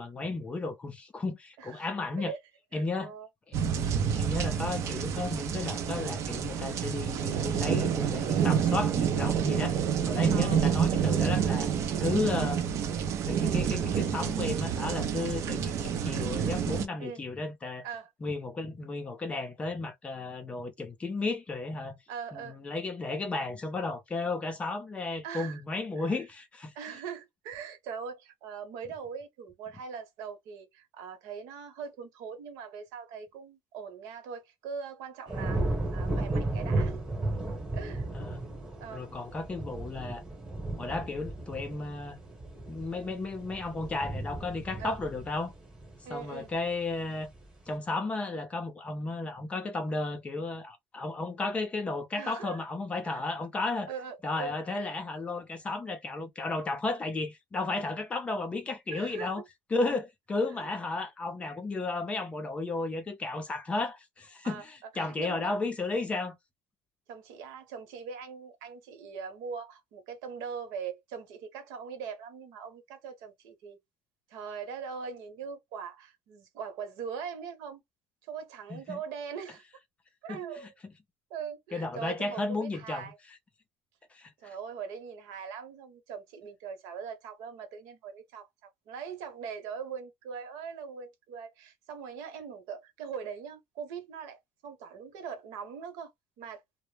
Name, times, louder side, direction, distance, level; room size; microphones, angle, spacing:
voice 1, 0.0-2.3 2.7-3.1 3.5-3.6 4.2-9.7 10.0-11.7 12.0-13.0 13.3-17.9 18.2-22.0 22.3-26.7 38.1-38.4 38.9-40.2 40.8-42.2 42.7-45.5 46.1-47.3 47.7-53.9 54.2-59.4 59.7-66.4 78.7-79.0 80.3-80.4 81.7-83.1 84.1-84.5, left 3 dB, 20° left, 0.5 m, -34 dB
voice 2, 2.7-3.3 10.3-10.6 17.0-17.2 17.8-18.1 22.1-22.6 25.2-25.6 26.0-26.2 26.7-37.0 37.7-38.0 38.8-39.0 42.9-43.1 44.8-45.0 46.0-46.5 52.2-52.6 53.0-53.2 53.9-54.6 58.9-59.5 60.5-60.7 64.4-64.6 64.9-65.6 67.1-73.8 74.3-77.8 78.2-79.6 80.2-80.7 81.3-83.2 84.4-96.1 96.4-96.6, right 6 dB, 75° right, 0.9 m, -41 dB
sound 1, 3.5-16.8, right 8 dB, 50° right, 0.5 m, -28 dB
sound 2, 35.3-46.6 47.0-47.5, right 2 dB, 10° right, 1.0 m, -34 dB
2.1 x 2.0 x 3.2 m
cardioid pair, 145°, 6 cm